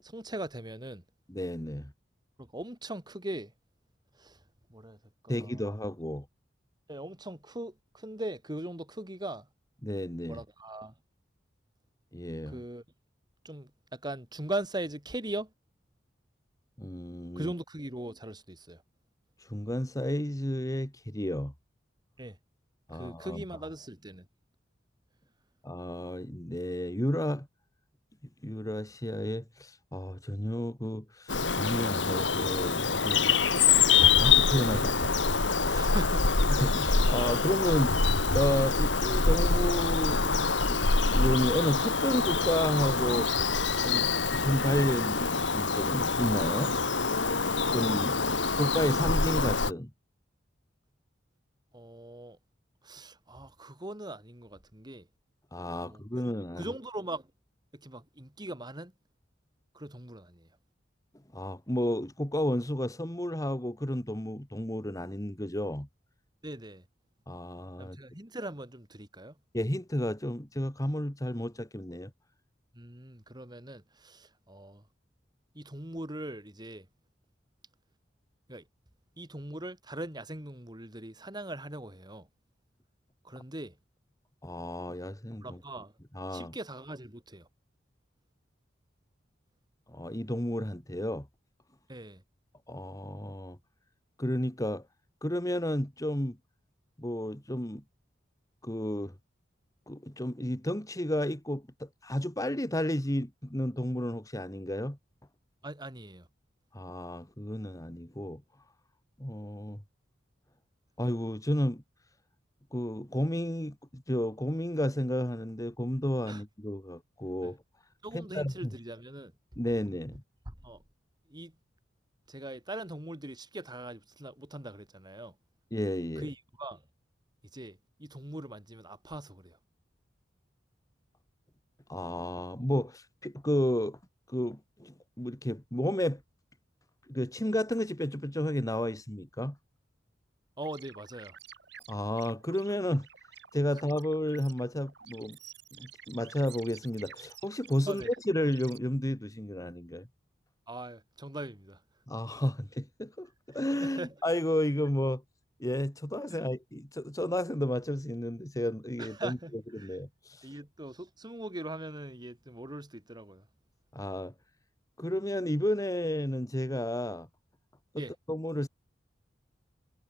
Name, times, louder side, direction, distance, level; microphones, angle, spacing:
voice 1, 0.0-1.0 2.4-3.5 4.2-4.4 4.7-5.0 5.2-5.7 6.9-9.5 10.3-10.9 12.5-12.8 13.4-15.5 17.4-18.8 22.2-22.4 22.9-24.3 34.7-35.2 35.7-36.3 51.7-52.4 52.8-55.1 55.8-56.0 56.6-57.3 57.7-58.9 59.7-60.5 66.4-66.8 67.8-69.3 72.7-74.8 75.5-76.9 78.5-78.6 79.2-82.3 83.2-83.8 85.4-85.9 86.3-87.5 91.9-92.2 105.6-106.3 116.3-116.4 117.4-117.5 118.0-119.3 120.5-120.8 121.3-121.5 122.3-125.3 126.2-126.8 127.5-129.6 140.6-141.4 147.9-148.1 150.7-151.8 153.8-154.1 156.3-156.4 159.0-160.0 160.4-163.4 168.0-168.1, right 1 dB, 25° right, 4.2 m, -40 dB
voice 2, 1.3-1.9 5.3-6.3 9.8-10.4 12.1-12.6 16.8-17.5 19.4-21.5 22.9-23.4 25.6-27.5 28.4-33.2 34.2-34.9 35.6-35.9 36.5-37.9 38.3-40.4 40.7-43.3 43.8-46.7 47.7-48.2 48.6-49.9 55.5-56.7 61.3-65.9 67.3-68.0 69.5-72.1 84.4-85.6 86.1-86.5 89.9-91.3 92.7-93.6 94.2-94.8 95.2-96.4 97.0-97.8 98.6-99.1 99.9-105.0 106.7-108.4 109.2-109.8 111.0-111.8 112.7-117.6 118.1-118.7 119.6-120.2 125.7-126.3 131.9-134.0 134.3-136.2 137.1-139.6 141.9-143.1 143.5-145.4 145.7-150.1 152.1-155.2 155.6-159.4 159.7-160.5 163.9-164.3 165.0-167.3 167.9-168.7, left 1 dB, 20° left, 2.5 m, -32 dB
Bird vocalization bird call bird song, 31.3-49.7, left 5 dB, 70° left, 2.2 m, -25 dB
sound 1, 140.6-148.8, right 9 dB, 65° right, 6.3 m, -51 dB
head